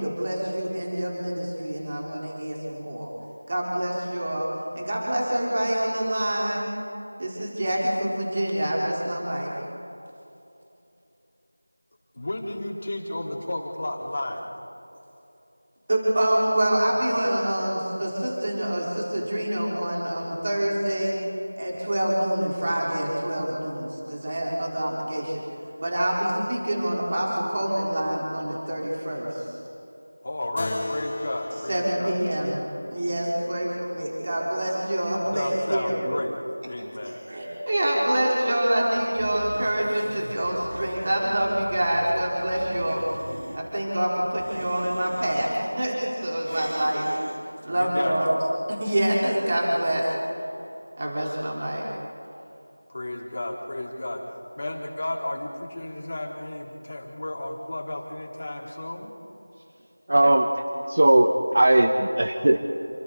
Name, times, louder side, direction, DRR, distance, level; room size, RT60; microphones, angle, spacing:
voice 1, 0.0-3.1 3.5-4.5 4.8-6.8 7.2-9.5 15.9-21.2 21.6-25.4 25.8-29.5 31.7-32.6 32.9-36.1 37.1-43.0 43.5-47.1 47.6-48.3 48.7-50.1 51.0-51.8, right 1 dB, 30° right, -4 dB, 4.0 m, -26 dB
voice 2, 12.1-14.5 30.2-32.2 35.2-37.2 47.6-48.2 52.9-59.2, left 1 dB, 35° left, -1 dB, 3.6 m, -33 dB
Keyboard (musical), 30.6-35.4, left 2 dB, 20° left, 1.8 m, -38 dB
sound 1, 39.1-43.6 44.2-45.5 46.4-47.4, equal, 70° right, 4.6 m, -40 dB
voice 3, 60.1-60.5 60.9-62.6, right 1 dB, 45° right, 6 dB, 1.2 m, -18 dB
29.5 x 25.0 x 4.1 m, 2.8 s
figure-of-eight pair, 175°, 0 cm